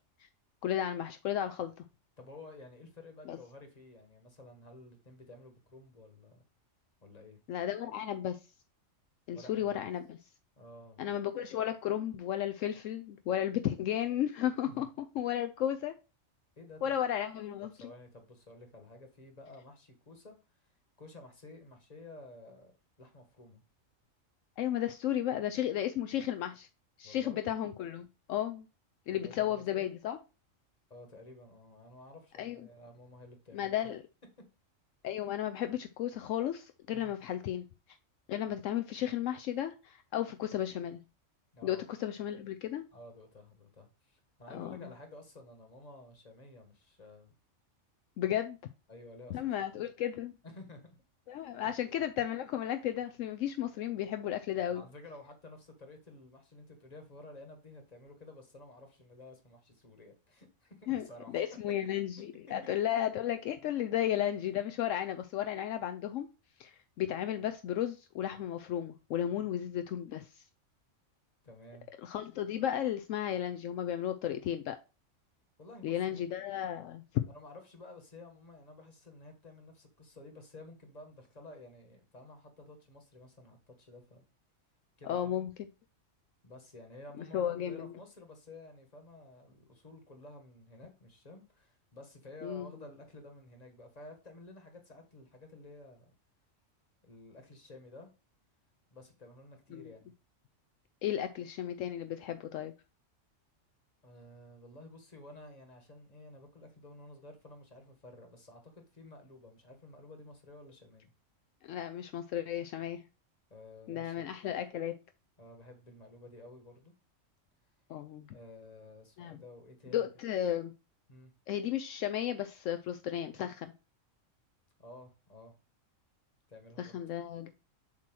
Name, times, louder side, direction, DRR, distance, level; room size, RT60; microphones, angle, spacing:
voice 1, 0.6-1.8 3.3-3.4 7.5-8.4 9.3-10.2 11.0-14.9 15.1-15.9 16.8-17.9 24.6-26.7 27.0-28.7 29.1-30.2 32.4-32.7 33.5-34.0 35.0-37.7 38.3-41.0 41.6-42.8 44.5-44.9 48.2-48.6 49.3-50.3 51.3-54.8 60.9-66.3 66.6-70.4 72.0-74.8 75.8-77.2 85.0-85.5 87.2-87.9 92.4-92.7 99.7-99.9 101.0-102.7 111.6-113.0 113.9-115.0 117.9-118.3 119.2-119.4 119.9-120.7 121.5-123.7 126.8-127.5, left 11 dB, 75° left, 8 dB, 0.9 m, -34 dB
voice 2, 2.2-6.4 7.0-7.4 9.3-9.7 10.6-11.2 14.6-14.9 16.6-16.9 17.7-20.4 21.0-22.7 23.0-23.6 27.0-27.5 29.1-29.9 30.9-33.9 36.9-37.1 41.5-41.9 42.9-47.3 48.9-49.8 50.5-50.8 51.5-51.7 54.7-61.4 69.3-69.5 71.4-71.9 75.6-76.2 77.3-84.2 85.0-85.5 86.4-96.1 97.0-98.1 98.9-100.1 104.0-111.1 113.5-114.3 115.4-116.9 118.3-120.1 121.1-121.3 124.8-125.5 126.5-126.9, left 2 dB, 30° left, 4 dB, 1.5 m, -52 dB
7.4 x 3.0 x 6.1 m, 0.31 s
omnidirectional pair, 1.4 m